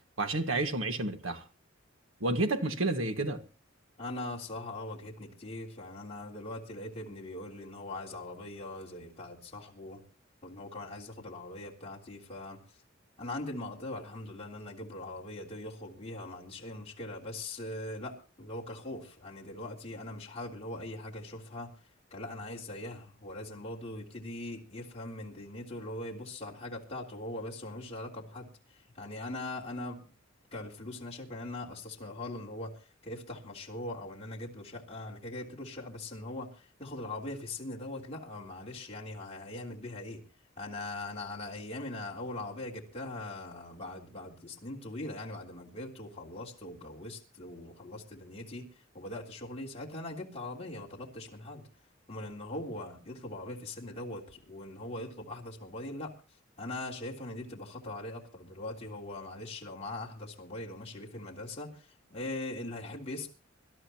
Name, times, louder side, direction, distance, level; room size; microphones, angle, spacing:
voice 1, 0.2-1.4 2.2-3.4, right 2 dB, 75° right, 1.6 m, -30 dB
voice 2, 4.0-10.0 10.4-12.6 13.2-18.1 18.4-21.7 22.1-28.5 29.0-30.0 30.5-32.7 33.0-40.2 40.6-48.6 48.9-51.7 52.1-56.1 56.6-63.3, left 1 dB, 30° left, 3.3 m, -41 dB
25.5 x 13.0 x 2.9 m
head